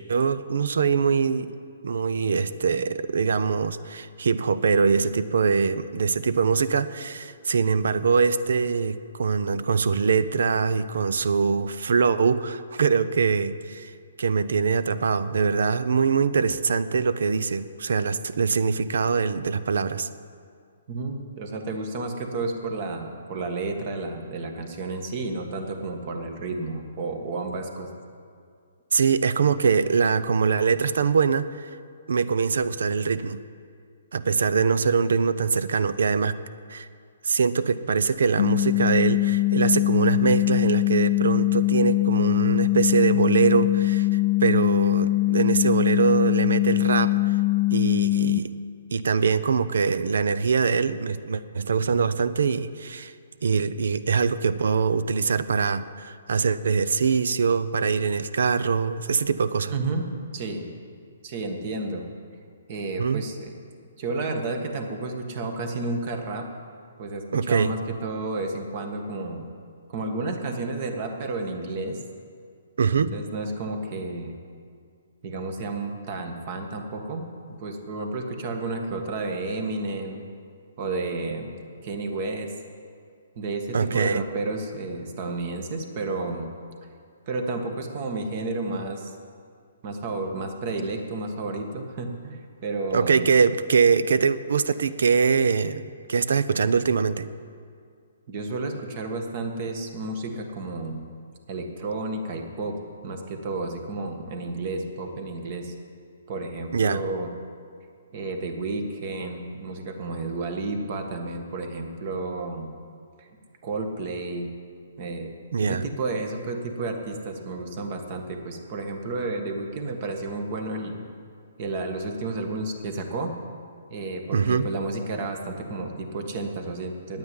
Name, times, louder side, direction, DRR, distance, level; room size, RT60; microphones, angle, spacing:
voice 1, 0.0-1.5 1.8-13.9 14.2-20.1 28.9-31.7 32.1-33.4 34.1-36.4 36.7-36.9 37.2-47.1 47.7-48.5 48.9-53.1 53.4-59.7 63.0-63.2 67.3-67.7 72.8-73.2 83.7-84.3 92.9-95.8 96.1-97.3 106.7-107.0 115.5-115.9 124.3-124.7, right 5 dB, 75° right, 14 dB, 0.6 m, -23 dB
voice 2, 20.9-27.9 59.7-60.0 60.3-60.6 61.2-62.0 62.7-63.5 64.0-66.5 67.0-69.4 69.9-72.0 73.0-74.3 75.2-77.3 77.6-80.2 80.8-81.5 81.8-82.5 83.3-86.5 87.3-89.1 89.8-93.2 98.3-101.0 101.5-102.8 103.0-105.7 106.3-107.3 108.1-112.7 113.2-113.3 113.6-114.5 115.0-115.3 115.6-121.0 121.6-123.3 123.9-127.2, right 3 dB, 40° right, 5 dB, 1.6 m, -31 dB
sound 1, 38.4-48.4, left 19 dB, 40° left, 0.5 m, -22 dB
9.3 x 9.0 x 9.7 m, 2.2 s
hypercardioid pair, 155°, 0 cm